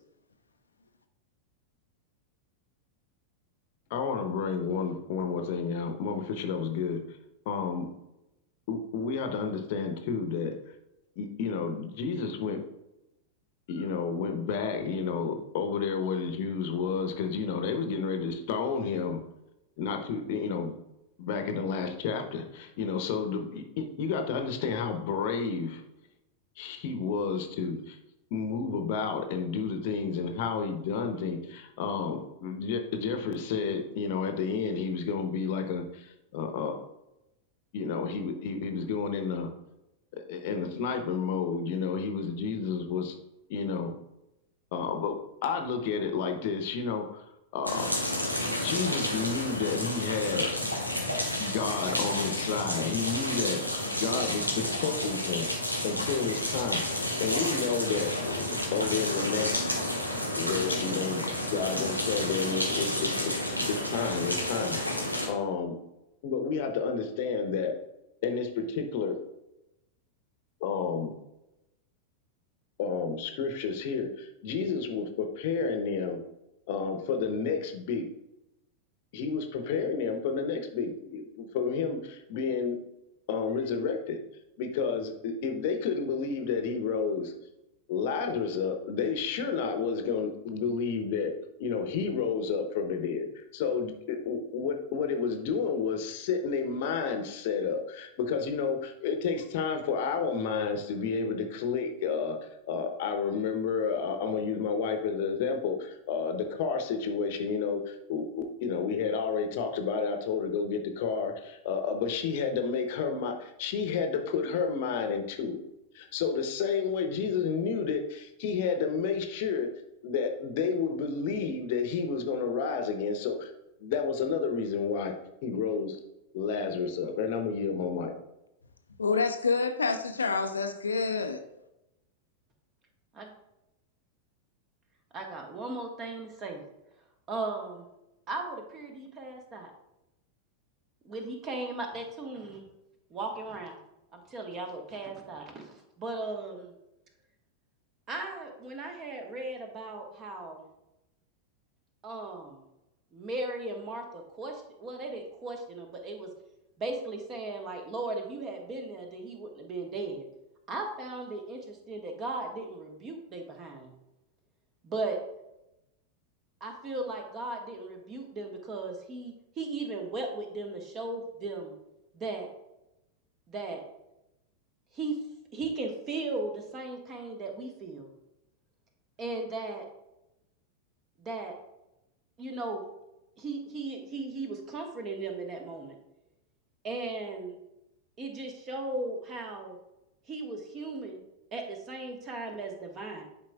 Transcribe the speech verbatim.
I want to bring one one more thing out. Mama Fisher, that was good. Um, w- we have to understand too that y- you know Jesus went you know went back you know over there where the Jews was because you know they was getting ready to stone him not to you know back in the last chapter you know so the y- you got to understand how brave he was to move about and do the things and how he done things. Um, Je- Jeffrey said, you know, at the end he was going to be like a, uh, uh, you know, he, w- he he was going in the in the sniper mode. You know, he was Jesus was, you know, uh, but I look at it like this, you know, uh, Jesus knew that he had God on his side. He knew that God was protecting him until this time. And we know that over in the next verse, you know, God gonna tell them it's, it's, it's, it's, it's time, it's time. Um, but we have to understand that in this particular um, um, scriptures here, Jesus was preparing them um, for the next big. He was preparing them for the next big, for him being um, resurrected. Because if they couldn't believe that he rose Lazarus up, they sure not was going to believe that you know he rose up from the dead. So it- what what it was doing was setting a mindset up because you know it takes time for our minds to be able to click. Uh, uh, I remember uh, I'm going to use my wife as an example. Uh, the car situation, you know, w- w- you know, we had already talked about it. I told her to go get the car, uh, uh, but she had to make her mind. She had to put her mind into it. So the same way Jesus knew that he had to make sure that they would believe that he was going to rise again. So that was another reason why he rose Lazarus up. And I'm gonna yield my mic. Oh, that's good, Pastor Charles. That's good. I I got one more thing to say. Um, I would have appeared he passed out when he came out that tomb walking around. I'm telling you, I would have passed out. But um, I when I had read about how um Mary and Martha questioned, well, they didn't question him, but it was basically saying like, Lord, if you had been there, then he wouldn't have been dead. I found it interesting that God didn't rebuke they behind, but I feel like God didn't rebuke them because he he even wept with them to show them that that he he can feel the same pain that we feel, and that that you know he he he he was comforting them in that moment, and it just showed how he was human at the same time as divine.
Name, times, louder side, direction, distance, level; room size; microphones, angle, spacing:
voice 1, 3.9-7.0 7.5-7.9 8.7-10.5 11.2-12.6 13.7-19.2 19.8-20.7 21.2-25.8 26.6-28.0 28.3-36.8 37.7-39.5 40.3-43.2 43.5-43.9 44.7-45.2 45.4-47.2 47.5-47.9 48.6-50.5 51.4-55.5 55.8-56.8 57.2-58.1 58.4-59.7 60.4-63.4 63.7-64.8 65.3-65.7 66.2-67.7 68.2-69.2 70.6-71.1 72.8-76.2 76.7-78.1 79.1-82.8 83.3-84.2 84.6-87.3 87.9-91.3 91.6-102.4 102.7-115.6 115.9-119.7 120.0-123.5 123.8-125.1 125.4-126.0 126.3-128.1, left 5 dB, 50° left, 0.8 m, -31 dB
sound 1, 47.6-65.3, left 1 dB, 90° right, 1.1 m, -31 dB
voice 2, 129.0-131.4, left 4 dB, 75° left, 0.5 m, -28 dB
voice 3, 135.1-136.6 137.3-137.8 138.3-139.7 141.0-142.7 143.1-143.8 144.1-146.7 148.1-150.6 152.0-152.6 153.1-156.3 156.8-160.3 160.7-163.9 164.8-165.2 166.6-171.7 172.1-172.5 173.5-173.8 174.9-175.2 175.5-178.1 179.2-179.9 181.2-181.5 182.4-182.8 183.4-186.0 186.8-187.6 188.2-189.8 190.3-191.2 191.5-193.2, right 2 dB, 30° right, 1.3 m, -37 dB
10.5 x 4.7 x 2.4 m
figure-of-eight pair, 90°, 0 cm